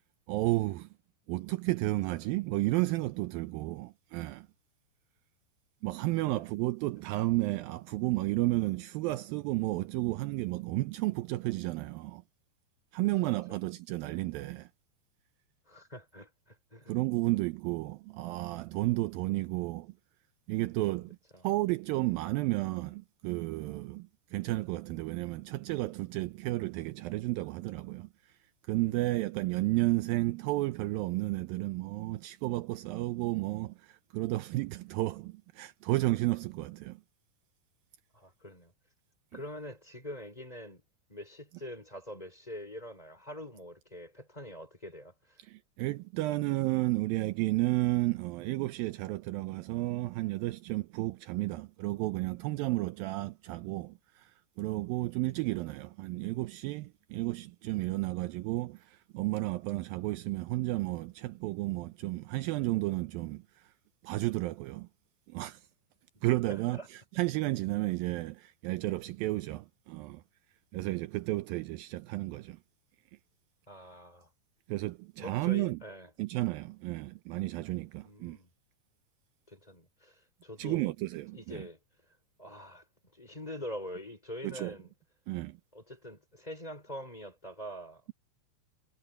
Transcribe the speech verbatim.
어우, 어떻게 대응하지? 뭐 이런 생각도 들고, 예. 막 한 명 아프고 또 다음에 아프고 막 이러면은 휴가 쓰고 뭐 어쩌고 하는 게 막 엄청 복잡해지잖아요. 한 명만 그렇죠. 아파도 진짜 난린데. 그런 부분도 있고, 아, 돈도 돈이고, 이게 또 그렇죠. 터울이 좀 많으면 그 괜찮을 것 같은데, 왜냐면 첫째가 둘째 케어를 되게 잘해준다고 하더라고요. 근데 약간 연년생 터울 별로 없는 애들은 뭐 치고받고 싸우고 뭐 그러다 보니까 더, 더 정신없을 것 같아요. 아, 그러네요. 그러면은 지금 아기는 몇 시쯤 자서 몇 시에 일어나요? 하루 뭐 이렇게 패턴이 어떻게 돼요? 일단은 우리 아기는 어, 일곱 시에 자러 들어가서 한 여덟 시쯤 푹 잡니다. 그러고 그냥 통잠으로 쫙 자고 그러고 좀 일찍 일어나요. 한 일곱 시, 일곱 시쯤 일어나가지고 엄마랑 아빠랑 자고 있으면 혼자 뭐 책 보고 뭐 좀 한 시간 정도는 좀 봐주더라고요. 그러다가 한 시간 지나면 이제 얄짤없이 깨우죠. 어, 그래서 이제 그때부터 이제 시작하는 거죠. 아, 그래서 저희, 자면 예, 괜찮아요. 예, 많이 자주니까. 음, 음, 괜찮네. 지금은 저도 어떠세요? 네. 이제, 아, 힘들더라고요. 이, 그렇죠. 저희는 예, 어쨌든 세 시간 텀이었다가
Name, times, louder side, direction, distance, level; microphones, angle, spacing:
voice 1, 0.3-0.9 1.3-4.5 5.8-12.2 12.9-14.7 16.9-19.9 20.5-21.2 21.4-28.3 28.7-37.0 39.3-39.4 45.4-63.7 64.0-64.9 65.3-65.7 66.2-70.2 70.7-72.6 74.7-75.8 76.2-78.4 80.6-81.7 84.4-84.7 85.3-85.6, right 19 dB, 90° right, 2.0 m, -32 dB
voice 2, 13.2-13.6 15.7-16.9 21.3-21.4 28.8-29.2 38.1-38.7 39.3-40.8 41.1-45.4 66.5-66.9 73.7-74.3 75.2-76.1 78.0-78.5 79.5-80.9 81.3-81.8 82.4-82.8 83.1-84.9 85.7-88.0, left 1 dB, 10° left, 5.2 m, -44 dB
omnidirectional pair, 4.9 m